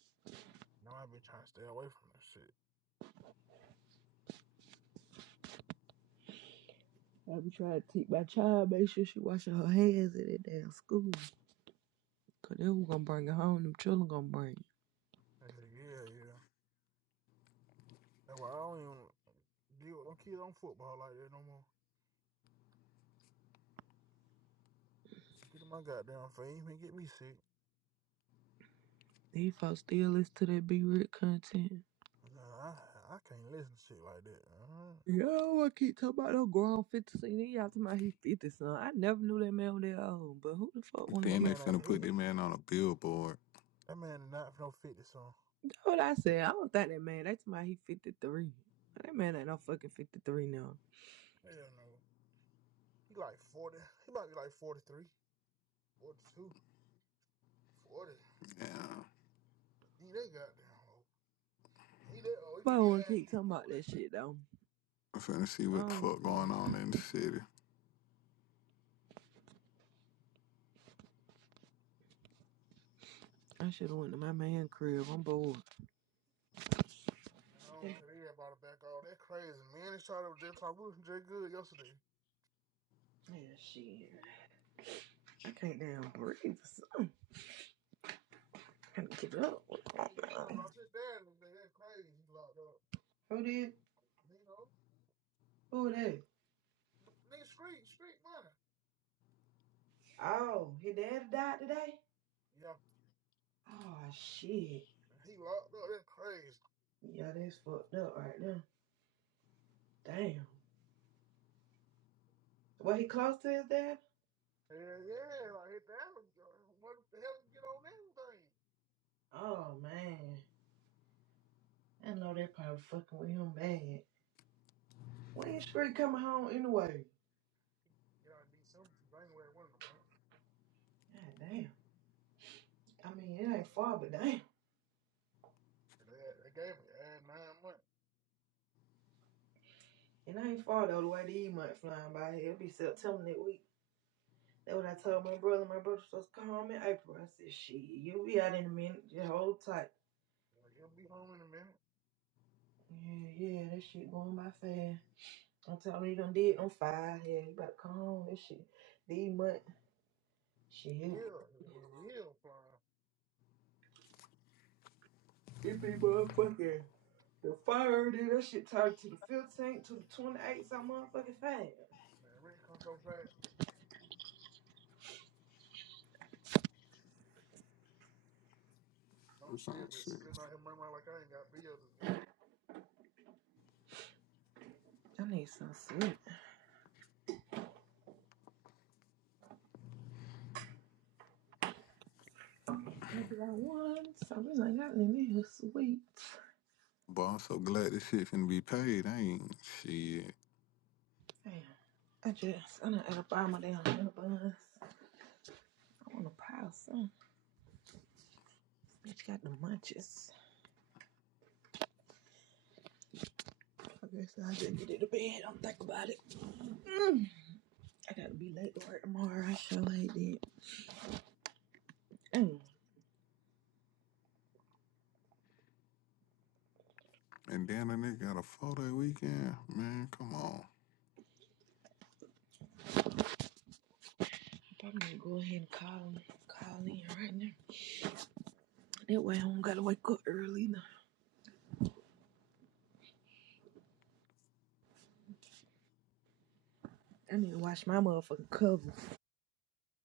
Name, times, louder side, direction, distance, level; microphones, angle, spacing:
voice 1, 0.3-0.6 3.0-3.7 4.3-4.8 5.1-5.6 6.2-6.8 7.3-11.3 12.4-14.6 25.1-25.4 29.3-31.8 35.1-41.5 45.6-48.5 49.0-51.3 62.7-64.4 65.7-67.0 70.8-70.9 73.0-73.3 73.6-75.6 76.5-77.3 77.6-78.0 83.2-84.5 84.8-87.7 88.0-90.6 93.3-93.7 95.7-96.2 100.1-102.0 103.7-104.8 107.0-108.6 110.0-110.5 112.8-114.0 119.3-120.4 122.0-124.0 125.4-127.0 129.8-130.0 131.1-131.7 132.4-132.6 133.0-134.5 139.6-139.9 140.3-143.6 144.7-149.9 152.9-159.6 160.7-161.2 161.8-162.0 164.0-164.1 165.6-166.9 167.4-171.9 173.6-174.5 175.0-175.3 175.6-176.7 177.5-177.6 180.3-180.4 182.0-182.3 182.7-182.9 183.3-183.4 183.9-184.1 184.6-184.8 185.0-186.8 187.3-187.8 188.1-188.2 189.4-189.6 190.5-190.7 191.2-191.3 191.6-191.9 192.3-196.5 201.4-201.8 202.2-205.6 206.0-207.1 207.9-208.4 209.0-210.5 211.7-212.4 213.1-213.5 213.8-221.5 222.3-222.7 232.7-238.3 238.9-241.0 241.4-242.0 243.0-243.6 245.0-245.1 245.4-245.6 246.8-247.0 247.3-249.2, right 18 dB, 55° right, 1.1 m, -38 dB
voice 2, 0.8-2.5 15.4-16.4 18.3-19.4 19.7-21.7 25.3-27.4 32.2-35.0 41.3-42.0 43.9-45.4 51.4-52.0 53.1-55.1 56.0-56.6 57.8-59.0 60.0-61.0 62.0-63.8 65.8-66.1 77.6-82.0 90.0-92.8 94.2-94.7 97.0-98.5 102.5-102.8 105.1-106.6 114.7-118.5 128.2-130.0 136.0-137.8 145.0-145.2 150.6-151.8 160.8-162.8 172.2-173.3 179.4-182.1, right 4 dB, 15° right, 6.3 m, -51 dB
voice 3, 41.1-43.4 58.5-59.1 61.8-62.2 65.1-67.4 85.4-85.5 125.0-125.7 164.2-164.3 165.5-166.0 179.5-180.2 189.8-190.7 193.0-193.3 197.1-200.3 227.4-230.7, left 16 dB, 50° left, 0.9 m, -38 dB
supercardioid pair, 130°, 20 cm